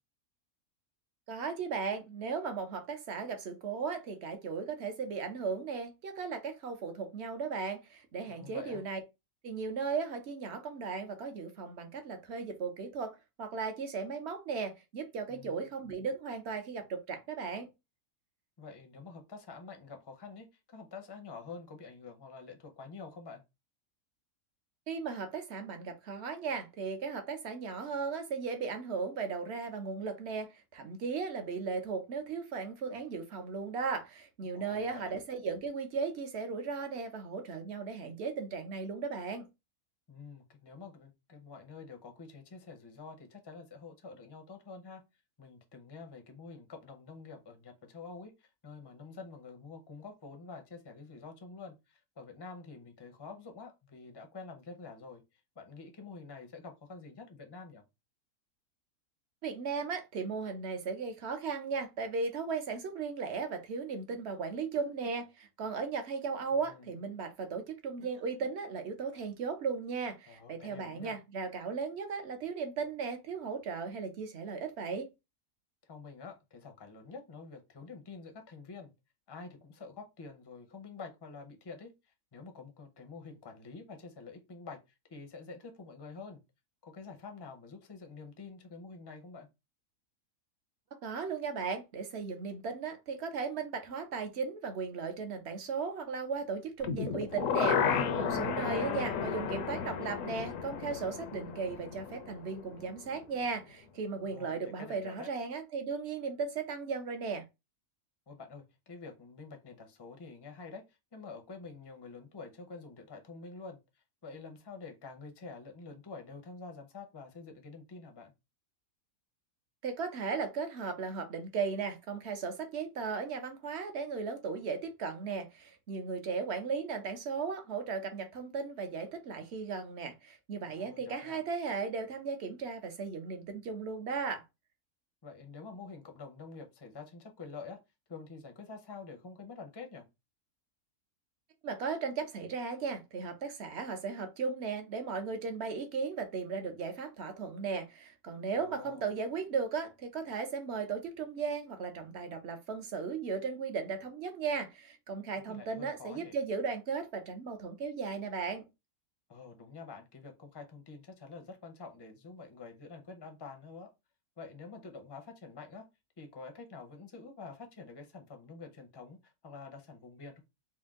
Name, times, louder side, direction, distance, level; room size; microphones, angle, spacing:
voice 1, 1.3-9.0 9.4-17.7 24.9-39.4 59.4-75.1 91.0-107.4 119.8-134.4 141.6-158.6, right 5 dB, 50° right, 1.0 m, -36 dB
voice 2, 8.3-8.8 15.3-15.7 18.6-23.4 34.5-35.2 40.1-45.0 45.4-55.2 55.6-57.8 66.5-66.9 70.3-71.2 75.8-78.9 79.3-81.9 82.3-84.8 85.1-86.4 86.8-89.5 104.3-105.3 108.3-118.3 130.6-131.4 135.2-137.8 138.1-140.0 148.5-149.1 155.5-156.4 159.3-163.9 164.4-165.9 166.2-170.4, left 4 dB, 25° left, 0.6 m, -48 dB
sound 1, 96.8-102.8 103.1-103.2, left 7 dB, 65° left, 0.9 m, -33 dB
4.4 x 2.2 x 3.6 m
omnidirectional pair, 1.6 m